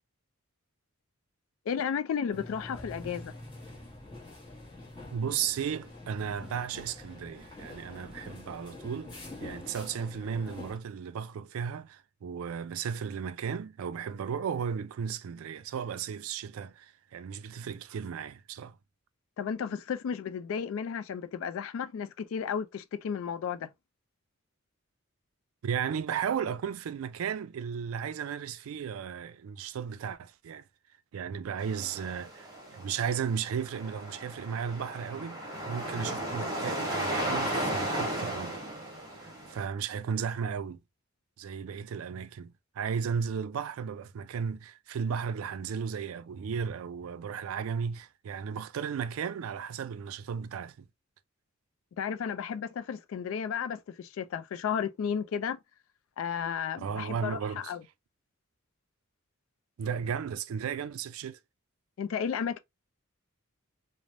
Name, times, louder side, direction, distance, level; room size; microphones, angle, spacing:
voice 1, 1.7-3.3 19.4-23.7 52.0-55.6 56.2-57.8 62.0-62.6, left 7 dB, 70° left, 0.3 m, -33 dB
sound 1, 2.3-10.8, left 2 dB, 20° left, 0.8 m, -46 dB
voice 2, 5.1-18.8 25.6-30.6 31.1-38.6 39.5-40.8 41.4-50.9 56.8-57.7 59.8-61.4, right 7 dB, 80° right, 0.3 m, -35 dB
sound 2, 31.6-39.6, right 1 dB, 15° right, 1.0 m, -35 dB
3.2 x 2.0 x 2.5 m
head